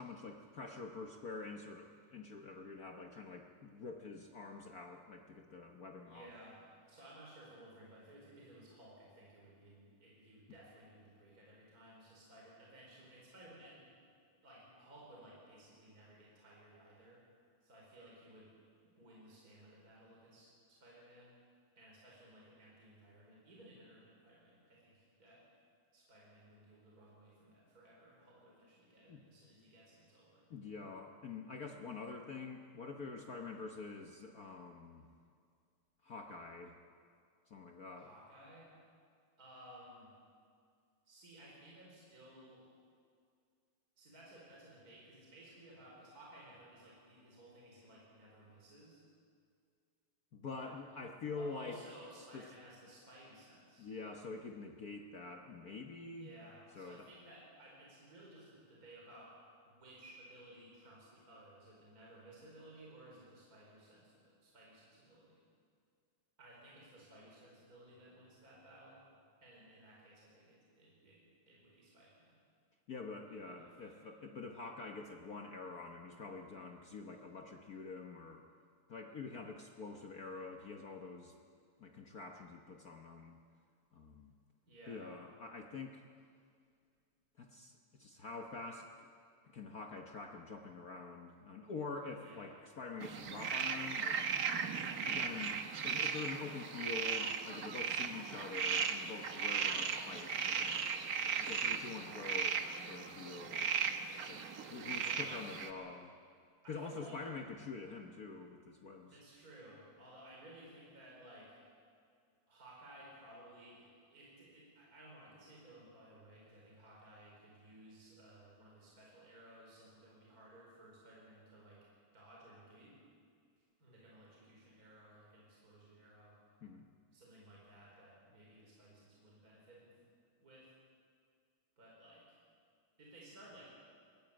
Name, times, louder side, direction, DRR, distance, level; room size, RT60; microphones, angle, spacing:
voice 1, 0.0-6.3 29.1-29.2 30.5-35.1 36.0-36.7 37.5-38.1 50.3-51.8 52.3-52.4 53.8-56.3 56.8-57.1 72.9-78.4 78.9-81.3 81.8-83.4 83.9-84.3 84.9-86.0 87.4-89.1 89.5-100.9 101.2-103.8 104.2-104.4 104.7-106.1 106.7-109.1 126.6-126.9, left 4 dB, 75° left, 3 dB, 0.8 m, -46 dB
voice 2, 6.0-13.9 14.4-17.2 17.6-21.3 21.8-25.4 25.9-30.4 38.0-38.7 39.4-40.1 41.0-42.7 44.0-49.0 50.5-50.7 51.3-53.9 56.1-59.3 59.6-65.4 66.4-69.0 69.4-72.3 73.2-74.0 84.7-85.1 92.1-92.5 104.9-105.3 106.6-107.2 109.0-111.6 112.5-121.9 122.1-123.0 123.6-126.4 127.1-130.0 130.4-130.7 131.8-132.4 133.0-133.7, right 1 dB, 30° right, -4 dB, 5.0 m, -58 dB
sound 1, 93.0-105.7, right 6 dB, 85° right, 0.8 m, -37 dB
22.5 x 17.0 x 8.9 m, 2.2 s
omnidirectional pair, 3.3 m